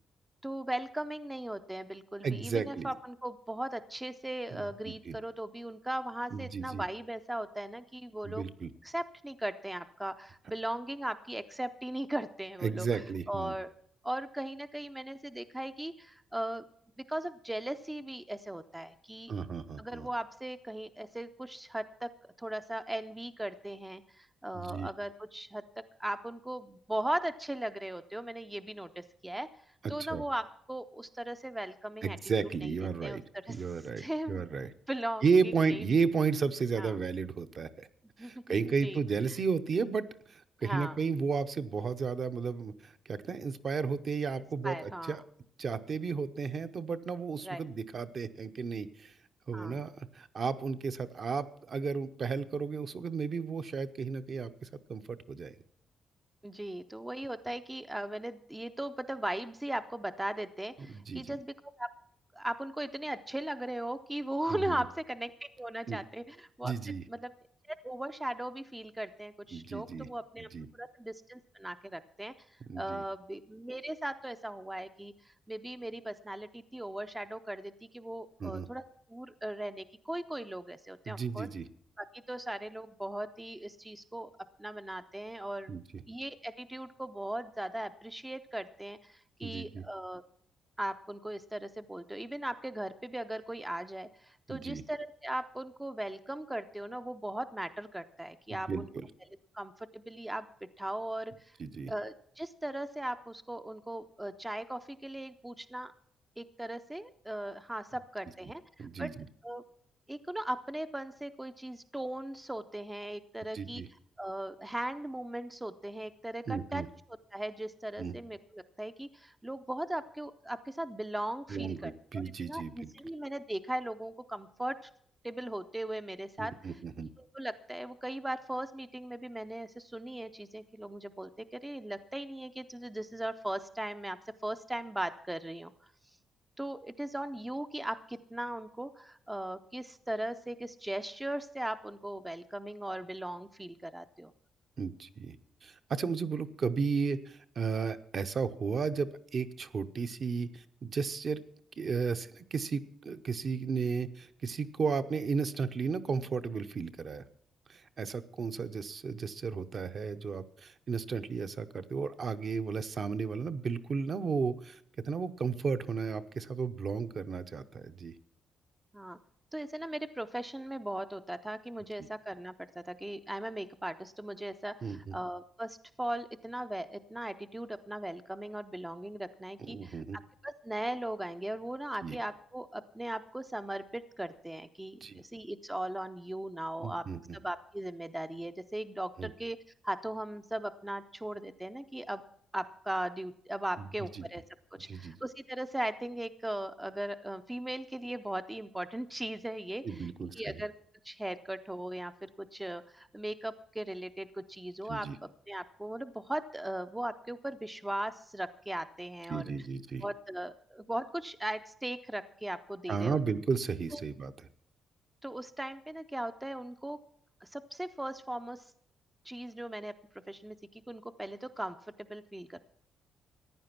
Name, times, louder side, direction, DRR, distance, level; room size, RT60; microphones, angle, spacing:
voice 1, 0.4-8.5 8.8-13.7 14.0-16.6 17.1-19.3 19.8-22.1 22.4-29.5 29.9-32.2 32.6-32.7 33.0-33.2 33.5-34.4 34.9-35.8 36.8-37.0 38.2-38.4 38.8-39.0 40.6-41.0 44.6-45.2 47.4-47.6 49.5-49.8 56.4-61.9 62.3-67.3 67.7-72.3 72.7-78.8 79.1-81.5 82.0-84.3 84.6-85.7 86.1-90.2 90.8-98.9 99.5-100.5 100.8-101.5 101.9-105.9 106.4-109.1 109.4-109.6 110.1-113.8 114.2-116.8 117.3-124.9 125.2-126.8 127.2-135.7 136.6-144.3 168.9-169.2 169.5-180.0 180.4-189.6 189.8-192.2 192.5-194.4 194.8-200.7 201.0-209.5 210.0-213.2 213.9-214.0 215.2-217.0 217.4-218.7 219.2-219.9 220.3-222.6, right 1 dB, 10° right, 9 dB, 0.5 m, -38 dB
voice 2, 2.2-2.9 4.6-5.2 6.3-6.8 8.2-8.7 12.6-13.5 19.3-20.1 24.5-24.9 30.1-30.2 32.0-33.2 33.5-34.7 35.2-37.9 38.2-40.0 40.3-45.2 45.6-49.1 49.5-55.5 60.8-61.3 64.5-64.8 65.9-66.0 66.6-67.0 69.5-70.1 70.5-70.7 72.7-73.0 78.4-78.7 81.1-81.7 85.7-86.0 89.4-89.8 94.5-94.8 98.5-99.1 101.6-101.9 108.8-109.3 113.5-113.9 116.5-116.9 118.0-118.2 121.5-122.9 126.4-127.1 144.8-145.4 145.6-151.4 151.8-157.2 157.7-164.8 165.0-168.1 174.8-175.1 179.6-180.2 182.0-182.2 185.0-185.2 186.8-187.2 189.2-189.3 193.8-193.9 194.1-194.2 194.9-195.1 199.8-200.6 204.9-205.2 209.3-210.0 212.9-214.3, right 5 dB, 40° right, 9 dB, 0.7 m, -33 dB
14.5 x 10.5 x 5.9 m, 0.67 s
cardioid pair, 150°, 0 cm